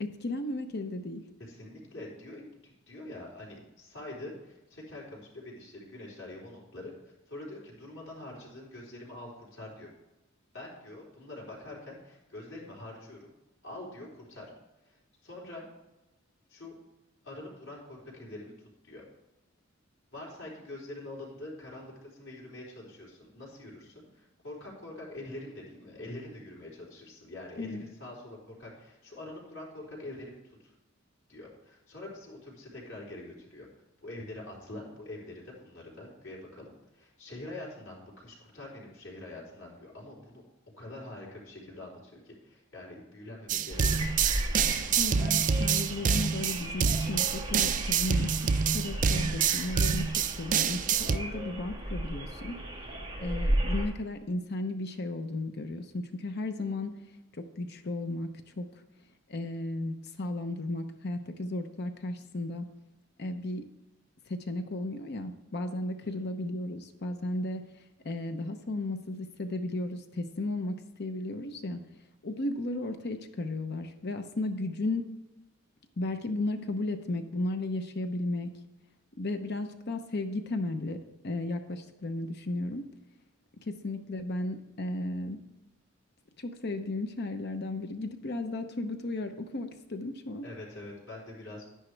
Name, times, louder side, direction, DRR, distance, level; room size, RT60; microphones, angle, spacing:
voice 1, 0.0-1.2 27.6-27.8 45.0-50.0 50.4-52.6 53.2-57.0 57.3-58.3 58.6-58.8 59.3-62.7 63.2-63.6 64.3-67.6 68.0-71.8 72.2-75.1 76.0-78.5 79.2-81.0 81.2-82.8 83.6-85.4 86.4-90.5, left 2 dB, 55° left, 7 dB, 0.8 m, -34 dB
voice 2, 1.4-9.9 10.5-13.3 13.6-14.5 14.8-15.6 16.5-16.7 17.2-19.0 20.1-30.7 31.3-33.7 34.0-40.4 40.8-44.0 90.4-91.7, left 1 dB, 85° left, -4 dB, 4.0 m, -45 dB
sound 1, 43.5-51.2, right 7 dB, 40° right, 0.4 m, -27 dB
sound 2, 43.7-53.9, right 1 dB, 20° right, 2.0 m, -34 dB
11.5 x 10.0 x 3.4 m, 0.98 s
head